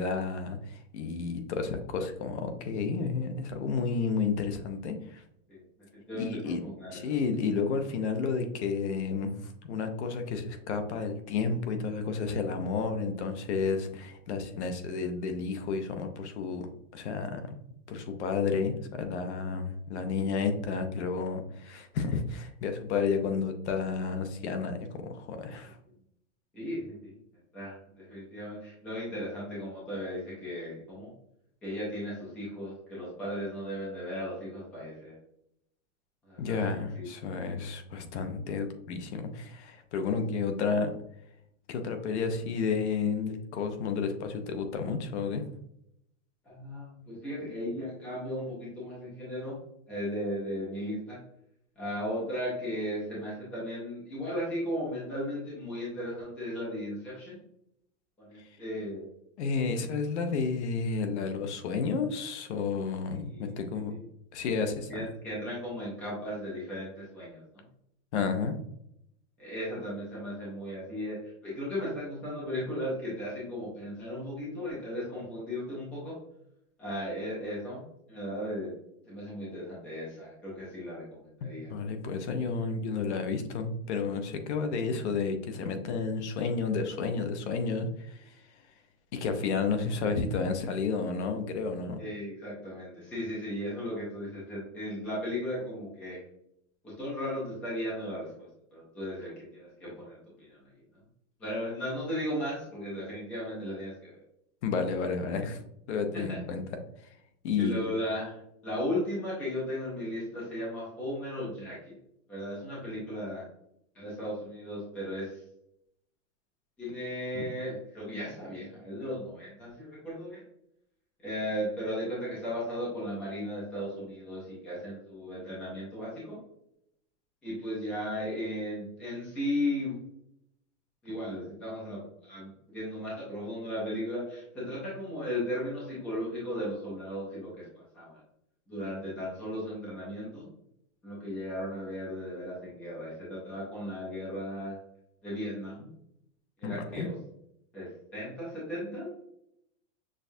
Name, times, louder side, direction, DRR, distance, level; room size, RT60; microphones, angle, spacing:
voice 1, 0.0-5.2 6.1-6.6 6.9-17.6 17.9-25.8 36.4-40.9 41.7-45.4 59.4-63.9 64.3-65.1 68.1-68.5 81.4-88.4 89.1-92.0 104.6-106.6 107.4-107.9 117.3-117.4 146.6-147.1, left 5 dB, 60° left, 6 dB, 0.7 m, -31 dB
voice 2, 6.1-7.0 25.4-25.5 26.5-27.2 27.5-31.1 31.6-35.1 36.2-37.1 40.0-40.2 46.5-49.6 49.9-51.2 51.8-57.4 58.2-59.1 63.1-63.5 63.9-64.0 64.9-67.6 69.4-76.2 76.8-78.7 79.1-81.7 92.0-96.2 96.8-100.6 101.4-104.2 106.1-106.4 107.6-112.0 112.3-113.4 113.9-115.4 116.8-120.4 121.2-126.4 127.4-130.0 131.0-137.7 137.9-138.2 138.7-140.5 141.0-144.8 145.2-145.9 146.6-147.1 147.7-149.1, equal, 5° left, -7 dB, 0.4 m, -36 dB
6.3 x 2.3 x 2.6 m, 0.75 s
supercardioid pair, 180°, 39 cm